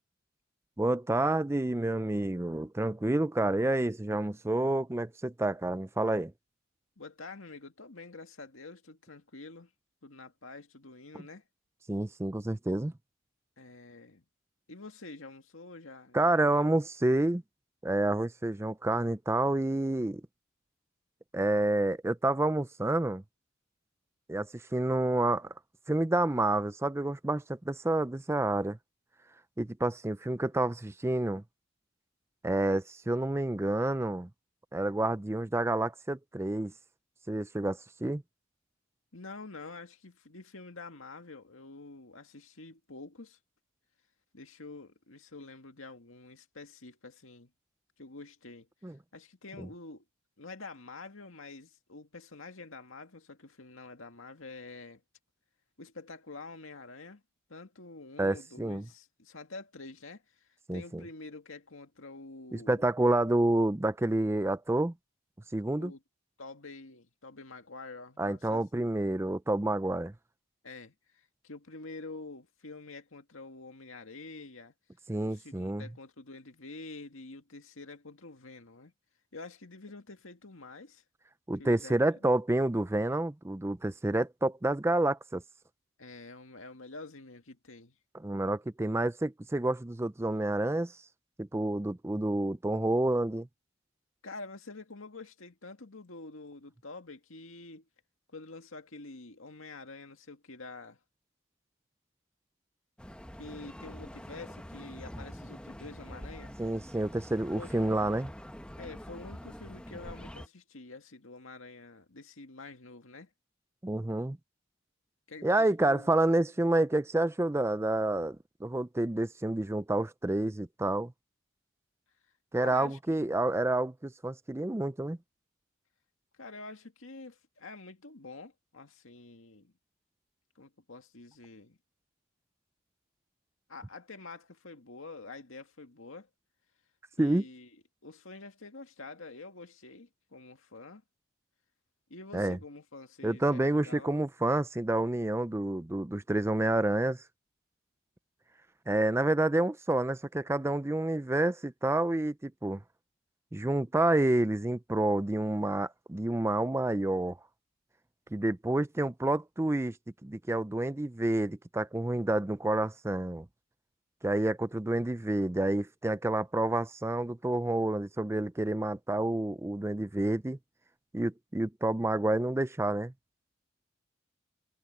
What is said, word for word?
Boa tarde, meu amigo. Tranquilo, cara? E aí, você já almoçou? Como é que você tá, cara? Me fala aí. Boa tarde, meu amigo. Eu tô bem, graças a Deus, tudo tranquilo, tudo na paz, tudo indo, né? Sim, sim, com certeza. É... E você, já almoçou? Já, já Cara, eu comeu? almocei, é, arroz, feijão, carne e tal, e é, eu tava almoçando e assistindo a, filme da Marvel, sabe? Eu gosto bastante dessa, dessa área. E tipo assim, o filme que eu tava assistindo, é, se eu não me engano, era Guardiões da Galáxia três. Você chegou a assistir? Não, não, acho que de filme da Marvel eu assisti poucos. Deixa eu ver se eu lembro de algum específico, assim, que eu gostei. Hum. Acho que tem Sim. o. Não é da Marvel, mas o personagem é da Marvel, só que o filme não é da Marvel. É o Espetacular Homem-Aranha. Tanto É, um, o sim, dois. São até três, né? sim, Tem o sim. primeiro que é contra o, Espetacular do, daquele ator, o segundo. o Tobey, Tobey Maguire, ó, Ah, como se então o fosse. primeiro, o Tobey Maguire. É. Que o primeiro filme é contra o Homem-Areia, o Sim, segundo é sim. contra o Duende Verde e o terceiro é contra o Venom, né? Eu acho que deveriam ter feito mais O filmes terceiro é ainda. top, hein? O do Venom, o do terceiro é top das galáxias. É, é o, é o melhorzinho mesmo que tem. O melhor que tem. Mas você, você gosta dos outros Homem-Aranhas? Tipo o do, o do Tom Holland. Cara, você vê como eu gostei tanto do, do, do, do Tobey que quando lançou aquele Homem-Aranha, não sei o que, da, que tem um multiverso que aparece os outros dois Homem-Aranha. Sim, sim, o terceiro, o Foi, filme lá, né? é, foi o único filme que eu realmente assisti, assim, do Homem-Aranha, desse mais novo, né? Uhum. O que é que E tu aí, cara, achou? falando nesse filme aí, o que é que você achou da, da- do roteiro desse filme de juntar os três e tal? Que era Cara, eu algo acho que, que, era algo que os fãs queriam muito, né? cara, eu acho que é muito bom, assim, como é que eu posso dizer? A, a temática foi boa, a ideia foi boa. Sim. E os fãs devem ter gostado. Eu gostei como fã. E você, É. como fã, Eu você, você também achou da gostei hora? como fã, assim, da união do, do- dos três Homem-Aranhas. É, na verdade é um só, né? Só que é cada um de um universo e tal, e tipo, juntar eles em prol de uma, de um mal maior, que depois tem um plot twist de que, de que é o Duende Verde, que tá com ruindade no coração, que aí é contra o Duende Verde, aí tem aquela aprovação do Tom Holland sobre ele querer matar o, o Duende Verde, e o, e o Tobey Maguire não deixar, né?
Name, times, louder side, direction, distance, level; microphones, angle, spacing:
voice 1, 0.8-6.3 11.9-12.9 16.1-17.4 17.8-20.2 21.3-23.2 24.3-25.5 25.9-28.8 29.6-31.4 32.4-34.3 34.7-36.7 37.3-38.2 48.8-48.9 49.6-49.7 58.2-58.8 60.7-61.0 62.5-64.9 65.5-65.9 68.2-70.1 75.1-75.9 81.5-85.4 88.2-90.9 91.4-93.5 106.6-108.3 113.8-114.4 115.4-121.1 122.5-125.2 137.2-137.4 142.3-142.6 143.2-147.2 148.9-152.8 153.5-157.4 158.3-160.0 160.2-163.5 164.2-170.6 171.1-173.1, right 2 dB, 15° right, 0.4 m, -29 dB
voice 2, 7.0-9.7 10.0-11.4 13.6-14.3 14.7-16.7 39.1-43.4 44.3-47.5 48.0-48.7 49.1-50.0 50.4-55.0 55.8-57.2 57.5-60.2 60.7-62.8 65.8-66.0 66.4-68.9 70.6-74.7 75.2-78.9 79.3-81.0 81.6-82.0 86.0-88.0 94.2-97.9 98.3-101.0 103.4-106.5 107.5-107.7 108.8-113.3 115.3-116.1 122.6-123.2 126.4-129.7 130.6-131.8 133.7-136.3 137.2-137.7 138.0-141.0 142.1-144.3, left 3 dB, 85° left, 2.1 m, -47 dB
sound 1, 103.0-110.5, equal, 5° left, 1.0 m, -45 dB
head